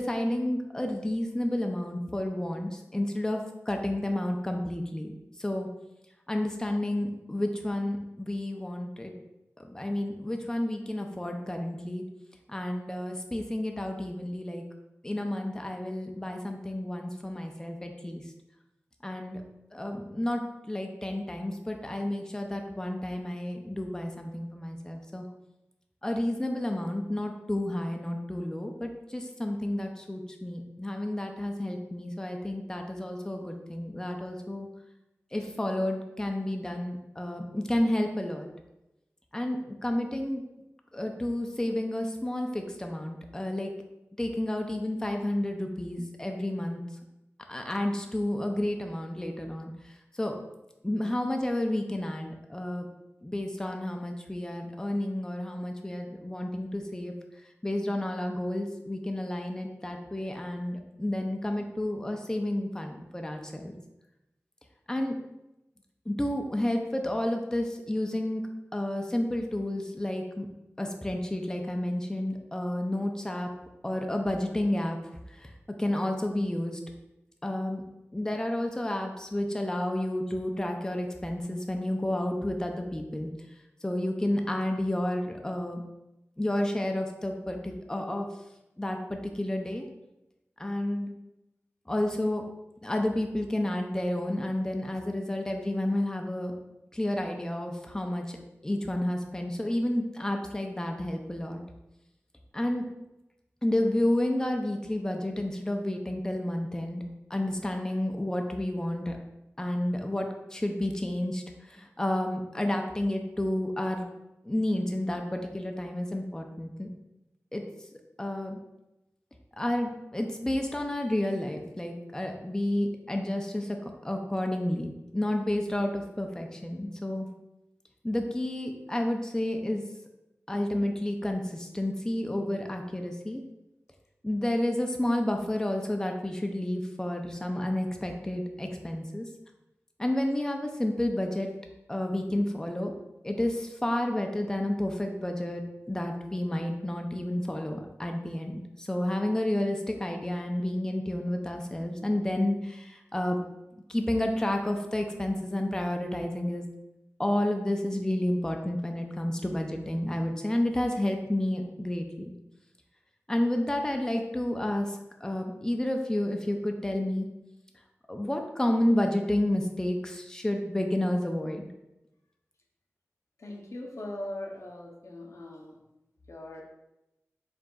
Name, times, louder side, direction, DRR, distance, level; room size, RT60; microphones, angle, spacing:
voice 1, 0.0-3.4 3.7-5.1 5.4-5.7 6.3-9.1 9.6-12.0 12.5-14.6 15.0-18.2 19.0-19.4 19.7-25.2 26.0-34.7 35.3-38.5 39.3-40.4 40.9-43.7 44.2-46.8 47.5-50.4 50.8-52.9 53.2-57.1 57.6-63.7 64.9-65.2 66.1-68.4 68.7-70.5 70.8-73.5 73.8-75.0 75.3-75.5 75.8-76.8 77.4-77.8 78.1-83.3 83.8-85.8 86.4-88.3 88.8-89.9 90.6-91.1 91.9-92.4 92.8-96.5 96.9-98.4 98.6-101.6 102.5-102.9 103.6-107.0 107.3-109.2 109.6-114.1 114.4-116.9 117.5-117.6 118.2-118.6 119.6-127.3 128.0-129.8 130.5-133.4 134.2-139.3 140.0-141.5 141.9-142.9 143.2-153.4 153.9-156.7 157.2-162.3 163.3-167.3 168.1-171.7, left 1 dB, 15° left, 3 dB, 0.4 m, -30 dB
voice 2, 173.4-175.8 176.3-176.6, left 1 dB, 75° left, 1 dB, 0.6 m, -40 dB
4.8 x 3.7 x 2.3 m, 0.95 s
wide cardioid pair, 65°, 5 cm